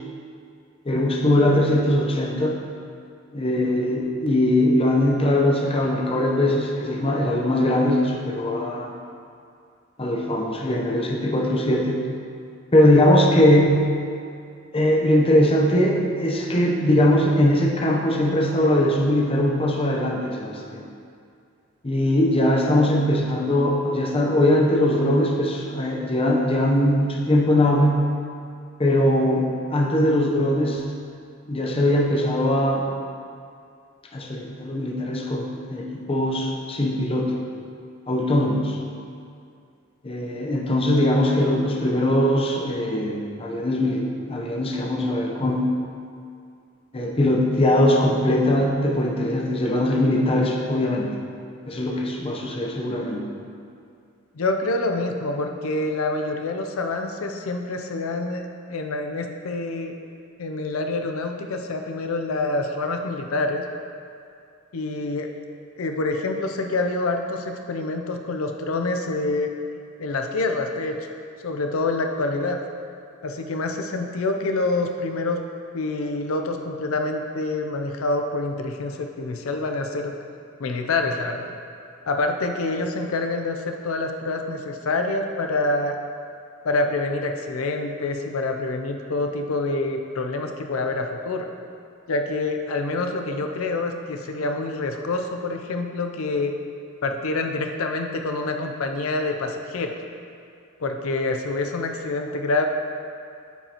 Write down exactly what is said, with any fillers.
el bus dura trescientos ochenta eh, y lo han entrado y han sacado marca varias veces. Es el, el avión más grande, se superó a, al famoso Embraer siete cuatro siete. Pero digamos que eh, lo interesante es que, digamos, en ese campo siempre ha estado la aviación militar un paso adelante, Sebastián. Y ya estamos empezando, ya están, obviamente los drones pues eh, llevan, llevan mucho tiempo en auge, pero antes de los drones ya se había empezado a, a experimentar los militares con equipos sin piloto, autónomos. Eh, entonces digamos que los, los primeros eh, aviones, aviones que vamos a ver con eh, piloteados completamente por inteligencia artificial van a ser militares, obviamente. Eso es lo que va a suceder seguramente. Yo creo lo mismo, porque la mayoría de los avances siempre se dan en, en, este, en el área aeronáutica, sea primero en las ramas militares. Y, eh, por ejemplo, sé que ha habido hartos experimentos con los drones eh, en las guerras, de hecho, sobre todo en la actualidad. Así que me hace sentido que los primeros pilotos completamente manejados por inteligencia artificial van a ser militares, ¿verdad? Aparte que ellos se encargan de hacer todas las pruebas necesarias para, para prevenir accidentes y para prevenir todo tipo de problemas que pueda haber a futuro. Ya que al menos lo que yo creo es que sería muy riesgoso, por ejemplo, que partieran directamente con una compañía de pasajeros. Porque si hubiese un accidente grave,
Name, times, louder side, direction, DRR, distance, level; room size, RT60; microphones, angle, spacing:
voice 1, 0.9-2.6 3.3-8.9 10.0-12.0 12.7-13.8 14.7-20.8 21.8-28.0 28.8-29.4 29.7-30.8 31.5-32.8 34.1-37.4 38.1-38.8 40.0-45.6 46.9-51.1 51.7-53.2, left 1 dB, 30° left, -1 dB, 0.7 m, -21 dB
voice 2, 54.3-60.0 60.4-63.6 64.7-65.3 65.8-69.5 70.0-71.1 71.4-72.6 73.2-75.4 75.7-80.1 80.6-81.5 82.1-86.0 86.6-91.5 92.1-96.5 97.0-99.9 100.8-102.7, left 2 dB, 90° left, 4 dB, 0.5 m, -26 dB
9.0 x 5.5 x 2.9 m, 2.4 s
head